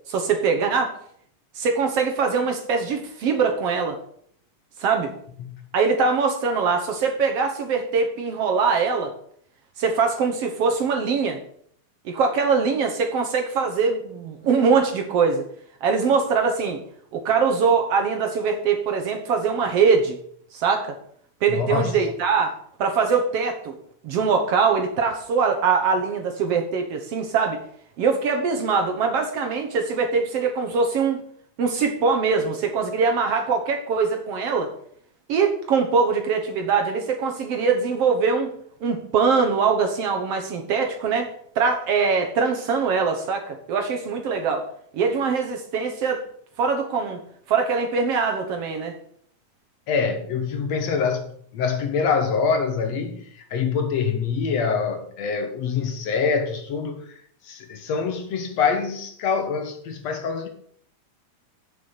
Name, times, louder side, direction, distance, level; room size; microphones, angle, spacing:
voice 1, 0.1-0.9 1.6-4.0 4.8-5.1 5.7-9.1 9.8-11.4 12.1-15.4 15.8-16.8 17.1-20.2 20.5-20.9 21.4-22.5 22.8-23.8 24.0-27.6 28.0-31.2 31.6-34.7 35.3-38.5 38.8-41.3 41.6-44.7 44.9-46.2 46.6-47.2 47.5-48.9, right 5 dB, 60° right, 1.9 m, -22 dB
voice 2, 21.5-22.0 49.9-51.2 51.5-57.0 57.4-60.5, left 5 dB, 65° left, 2.2 m, -25 dB
8.2 x 7.2 x 7.1 m
omnidirectional pair, 3.5 m